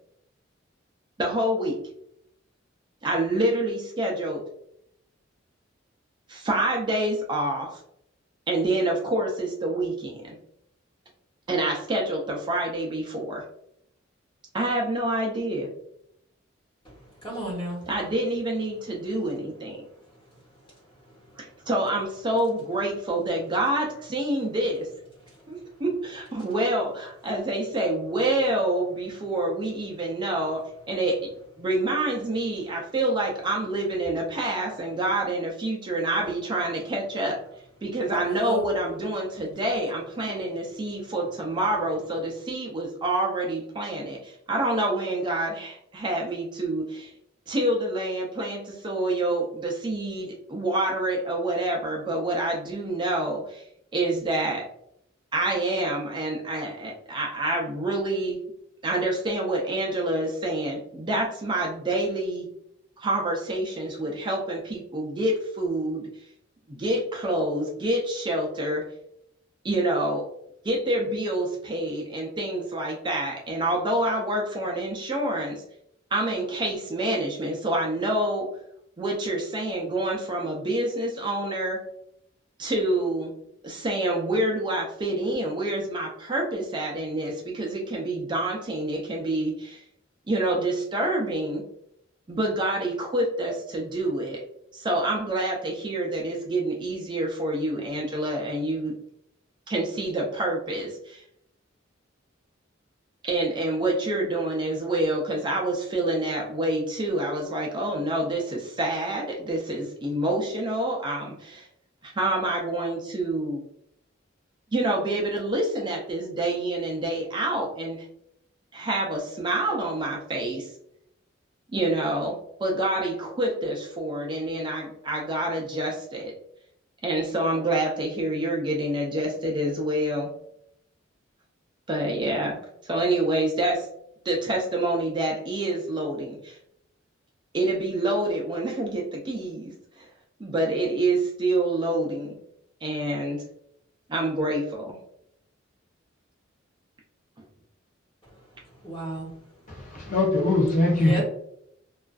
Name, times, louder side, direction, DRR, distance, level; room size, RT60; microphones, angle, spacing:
voice 1, 1.2-1.7 3.0-4.4 6.3-7.8 8.5-10.4 11.5-13.4 14.5-15.7 17.9-19.8 21.4-24.9 25.5-31.3 31.6-37.4 37.8-47.1 47.5-53.6 53.9-54.7 55.3-58.4 58.8-62.5 63.0-66.1 66.7-68.8 69.6-70.2 70.6-75.6 76.1-78.5 79.0-81.8 82.6-83.3 83.6-89.8 90.3-91.6 92.3-94.4 94.7-98.9 99.7-101.2 103.2-111.7 112.0-113.6 114.7-118.1 118.7-120.7 121.7-126.3 127.0-130.3 131.9-132.6 132.8-133.9 134.2-136.6 137.5-140.1 140.4-142.4 142.8-143.4 144.1-145.0, right 1 dB, 25° right, -1 dB, 0.4 m, -27 dB
voice 2, 16.8-17.8 21.1-21.2 25.2-25.4 38.3-38.7 148.3-149.3 151.0-151.2, right 1 dB, 25° left, -4 dB, 0.9 m, -34 dB
voice 3, 149.7-151.2, left 2 dB, 40° left, -2 dB, 0.5 m, -22 dB
2.4 x 2.3 x 2.2 m, 0.74 s
head